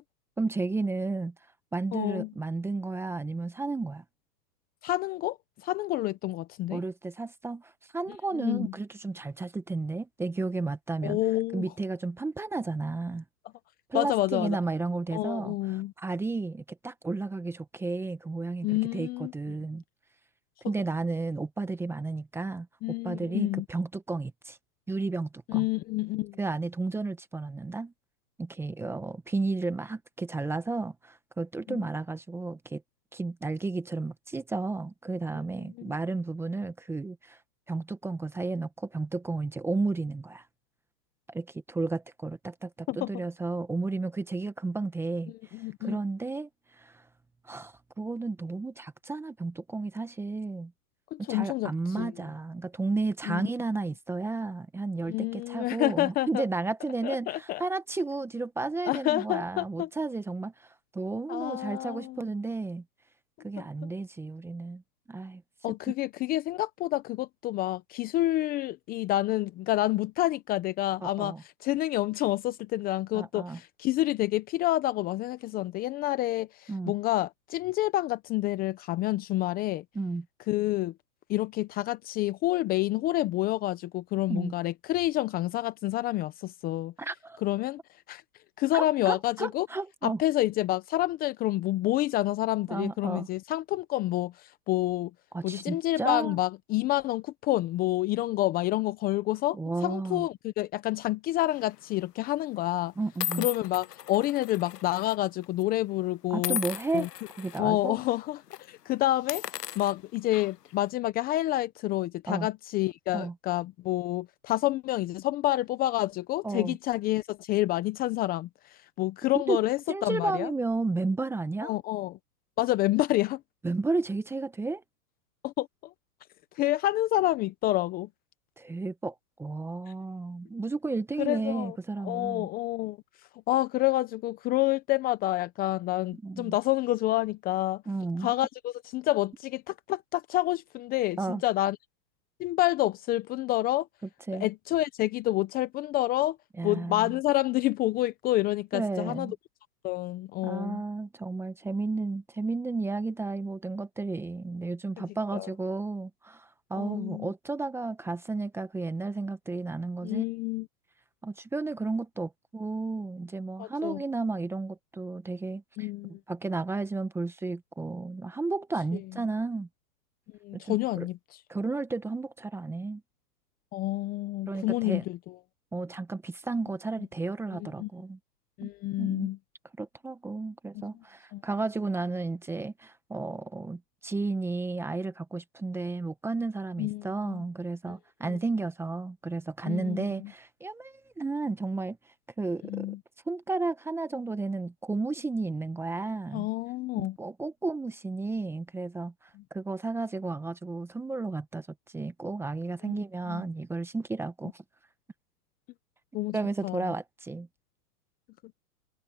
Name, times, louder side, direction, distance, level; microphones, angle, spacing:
voice 1, 0.4-1.3 1.7-4.0 6.7-11.2 11.5-13.2 13.9-19.8 20.6-22.7 23.0-24.6 24.9-25.7 26.4-27.9 28.4-32.8 33.1-37.4 37.7-40.4 41.3-45.3 45.8-47.0 47.4-50.7 51.2-62.8 63.4-64.8 65.1-65.4 65.9-66.0 71.0-71.4 73.1-73.6 76.7-76.9 79.9-80.3 84.3-84.6 87.0-87.4 88.7-90.2 92.7-93.3 95.3-96.4 99.5-100.3 103.0-103.5 106.3-107.1 107.4-108.0 112.3-112.5 113.1-113.3 116.4-116.8 119.5-119.6 119.9-121.7 123.6-124.8 128.6-132.5 136.2-136.6 137.9-138.3 141.2-141.4 144.3-144.5 146.6-147.2 148.7-149.3 150.4-160.3 161.2-165.9 166.3-169.7 170.5-171.1 171.5-173.0 174.5-175.0 175.7-178.2 178.6-178.7 179.0-179.3 179.8-192.0 192.4-192.9 193.3-196.5 197.0-199.1 199.5-201.7 201.9-204.6 206.3-207.5, right 3 dB, 5° right, 1.0 m, -33 dB
voice 2, 1.9-2.3 4.8-6.8 8.3-8.7 11.0-11.7 13.9-14.6 15.1-15.9 18.6-19.3 22.8-23.6 25.5-26.4 31.7-31.9 35.6-35.9 42.9-43.1 45.5-46.0 51.1-51.7 52.0-52.1 53.3-53.4 55.1-56.4 57.0-57.6 58.8-59.9 61.3-62.2 63.6-63.7 65.6-71.3 71.6-79.8 80.5-80.9 81.3-86.9 87.4-87.8 88.1-88.2 88.6-89.7 90.0-95.1 95.4-102.9 103.4-106.6 106.9-107.1 107.6-108.4 108.7-120.5 121.6-122.2 122.6-123.4 125.4-125.9 126.5-128.1 131.2-131.8 132.0-133.0 133.5-137.8 138.2-141.8 142.4-143.9 144.4-146.4 146.6-149.4 149.8-150.8 155.0-155.1 155.3-155.5 156.7-157.3 160.0-160.7 163.6-164.0 165.8-166.1 168.9-169.0 170.4-171.2 173.7-175.2 177.6-177.9 178.6-179.4 181.3-181.4 186.8-187.4 188.2-188.4 189.7-190.3 192.6-193.0 196.3-197.2 199.4-199.5 202.8-202.9 203.3-203.5 206.1-206.4 206.6-206.9, left 16 dB, 20° left, 0.8 m, -28 dB
sound 1, 101.5-101.8 102.6-102.7 103.2-105.2 105.4-105.6 106.4-107.6 108.0-108.2 108.5-108.6 109.1-110.7, left 12 dB, 85° left, 1.0 m, -36 dB
hypercardioid pair, 140°, 47 cm